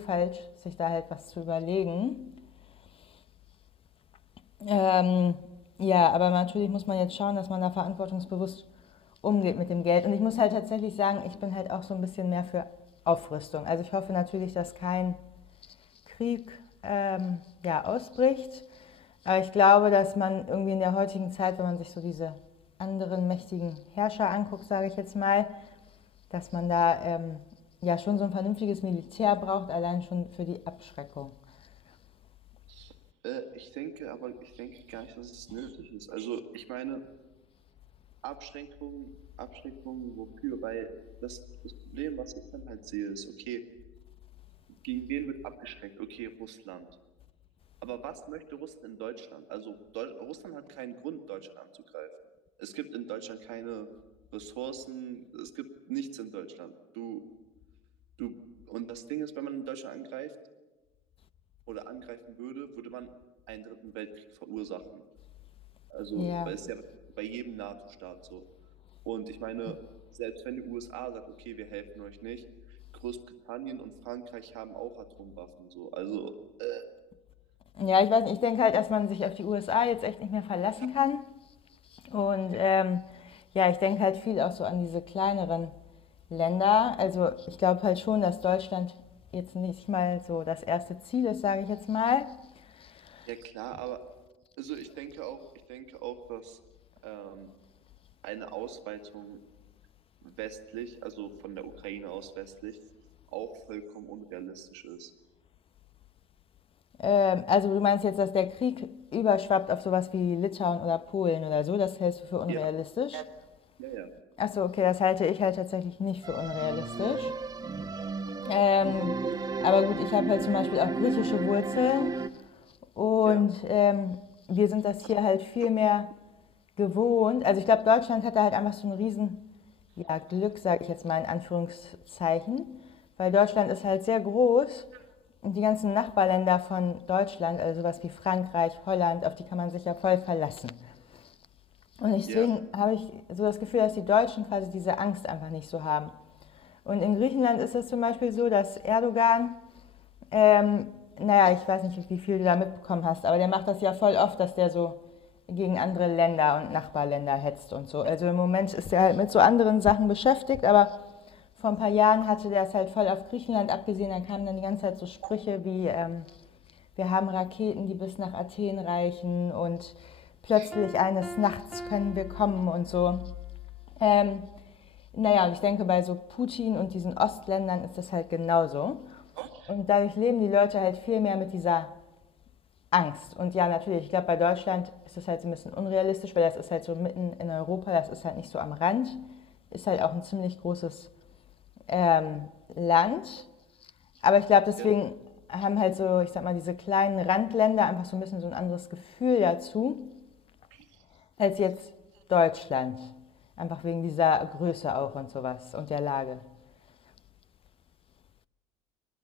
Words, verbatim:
falsch, sich da halt was zu überlegen. Ähm, ja, aber natürlich muss man jetzt schauen, dass man da verantwortungsbewusst umgeht mit dem Geld. Und ich muss halt tatsächlich sagen, ich bin halt auch so ein bisschen mehr für Aufrüstung. Also ich hoffe natürlich, dass kein Krieg ähm, ja, ausbricht. Aber ich glaube, dass man irgendwie in der heutigen Zeit, wenn man sich so diese anderen mächtigen Herrscher anguckt, sage ich jetzt mal, dass man da ähm, ja schon so ein vernünftiges Militär braucht, allein schon für die Abschreckung. Äh, ich denke, aber ich denke gar nicht, dass es nötig ist. Also ich meine, Abschreckung, Abschreckung wofür? Weil das, das Problem, was ich dann halt sehe, ist, okay, gegen wen wird abgeschreckt? Okay, Russland. Aber was möchte Russland in Deutschland? Also Deutsch, Russland hat keinen Grund, Deutschland anzugreifen. Es gibt in Deutschland keine Ressourcen, es gibt nichts in Deutschland. Du, du, und das Ding ist, wenn man in Deutschland angreift oder angreifen würde, würde man einen dritten Weltkrieg verursachen. Also ja. Weil es ja bei jedem NATO-Staat so. Und ich meine, selbst wenn die U S A sagt, okay, wir helfen euch nicht, Großbritannien und Frankreich haben auch Atomwaffen. So. Also, äh. Ja, ich weiß nicht, ich denke halt, dass man sich auf die U S A jetzt echt nicht mehr verlassen kann. Und ähm, ja, ich denke halt viel auch so an diese kleineren Länder. Also ich glaube halt schon, dass Deutschland jetzt nicht mal so das erste Ziel ist, sage ich jetzt mal. Ja klar, aber also ich denke auch, ich denke auch, dass ähm, eine Ausweitung westlich, also von der Ukraine aus westlich, auch vollkommen unrealistisch ist. Also du meinst jetzt, dass der Krieg überschwappt auf sowas wie Litauen oder Polen oder so, das hältst du für unrealistisch? Ja, ja. ja. Achso, okay, das halte ich halt tatsächlich nicht für unrealistisch. Ähm, aber gut, ich habe halt zum Beispiel auch griechische Wurzeln und ja. ähm, wir sind das hier halt viel mehr gewohnt. Also ich glaube, Deutschland hat da halt einfach so ein riesen ja, Glück, sage ich jetzt mal in Anführungszeichen, weil Deutschland ist halt sehr groß. Und die ganzen Nachbarländer von Deutschland, also sowas wie Frankreich, Holland, auf die kann man sich ja voll verlassen. Und deswegen ja. habe ich so das Gefühl, dass die Deutschen quasi diese Angst einfach nicht so haben. Und in Griechenland ist es zum Beispiel so, dass Erdogan, ähm, naja, ich weiß nicht, wie viel du da mitbekommen hast, aber der macht das ja voll oft, dass der so gegen andere Länder und Nachbarländer hetzt und so. Also im Moment ist er halt mit so anderen Sachen beschäftigt, aber vor ein paar Jahren hatte der es halt voll auf Griechenland abgesehen, dann kamen dann die ganze Zeit so Sprüche wie, ähm, wir haben Raketen, die bis nach Athen reichen und plötzlich eines Nachts können wir kommen und so. Ähm, naja, und ich denke, bei so Putin und diesen Ostländern ist das halt genauso. Und dadurch leben die Leute halt viel mehr mit dieser Angst. Und ja, natürlich, ich glaube, bei Deutschland ist das halt so ein bisschen unrealistisch, weil das ist halt so mitten in Europa, das ist halt nicht so am Rand, ist halt auch ein ziemlich großes Ähm, Land, aber ich glaube, deswegen ja. haben halt so, ich sag mal, diese kleinen Randländer einfach so ein bisschen so ein anderes Gefühl dazu, als jetzt Deutschland, einfach wegen dieser Größe auch und sowas und der Lage.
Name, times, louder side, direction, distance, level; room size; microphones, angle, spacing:
voice 1, 0.0-2.3 4.6-5.5 5.8-8.6 9.2-12.8 13.1-15.3 16.1-18.6 19.3-22.4 22.8-25.6 26.3-27.5 27.8-31.3 66.2-66.5 77.8-81.2 82.0-85.8 86.3-89.0 89.3-92.4 92.8-93.3 107.0-113.2 114.4-117.3 118.4-119.3 119.6-122.2 123.0-126.1 126.8-129.4 130.0-132.8 133.2-134.9 135.4-141.2 142.0-146.2 146.9-149.6 150.3-155.1 155.5-161.1 161.6-166.3 167.0-173.4 174.0-174.6 175.1-179.2 179.7-182.0 182.9-189.4 189.7-191.1 191.9-193.4 194.2-195.1 195.5-200.1 201.4-201.9 202.3-203.1 203.6-206.5, left 8 dB, 40° left, 0.7 m, -27 dB
voice 2, 33.2-37.0 38.2-39.1 39.4-40.9 41.2-43.6 44.8-46.9 47.8-52.1 52.6-53.9 54.3-57.2 58.2-58.4 58.7-60.4 61.7-63.1 63.5-65.0 65.9-66.8 67.2-68.4 69.1-69.8 70.1-73.2 73.4-76.8 80.7-80.9 93.3-94.0 94.6-95.4 95.7-96.6 97.0-97.5 98.2-99.4 100.2-102.8 103.3-105.1 112.5-112.6 113.1-113.3 113.8-114.1 123.2-123.4 142.2-142.5 158.0-158.1 165.2-165.3 170.6-170.7 179.4-179.7 194.8-194.9 200.7-201.0, right 10 dB, 80° right, 2.1 m, -39 dB
sound 1, 116.2-122.3, right 4 dB, 25° right, 1.3 m, -33 dB
Piano, 170.7-173.3, right 1 dB, 5° right, 1.3 m, -42 dB
23.5 x 20.0 x 8.3 m
hypercardioid pair, 70°, 15 cm